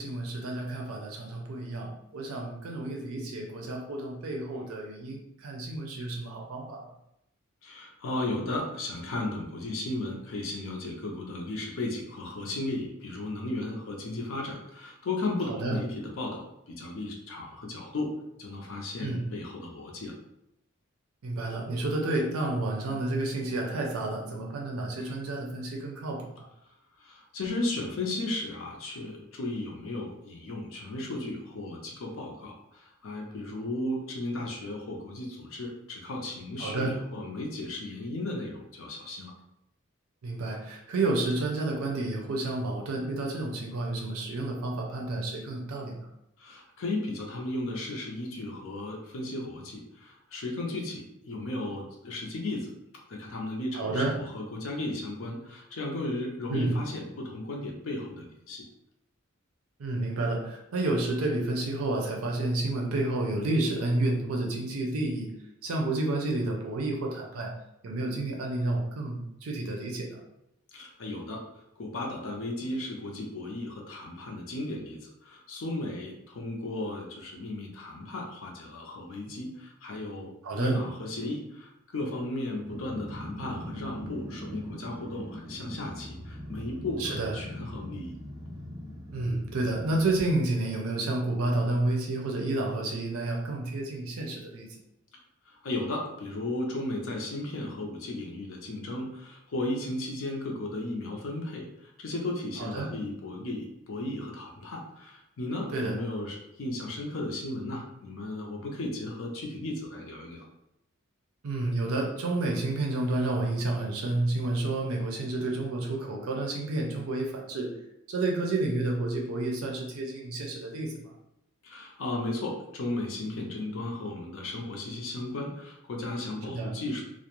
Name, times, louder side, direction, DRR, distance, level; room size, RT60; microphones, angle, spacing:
voice 1, 0.0-6.8 15.4-15.8 19.0-19.2 21.2-26.5 36.6-37.0 40.2-46.1 53.7-54.2 56.5-56.7 59.8-65.3 65.6-67.5 67.8-70.2 80.4-80.8 87.0-87.4 89.1-94.7 102.6-102.9 105.7-106.0 111.4-117.7 118.1-121.1 126.5-126.7, right 2 dB, 85° right, 0 dB, 0.5 m, -30 dB
voice 2, 7.6-20.1 27.0-39.3 46.4-52.7 53.1-58.7 70.7-71.5 71.8-80.3 80.6-88.2 95.1-110.4 121.6-127.0, left 2 dB, 70° left, 0 dB, 0.5 m, -35 dB
Growling, 82.6-90.3, equal, 20° right, 0.6 m, -41 dB
2.4 x 2.0 x 2.9 m, 0.83 s
head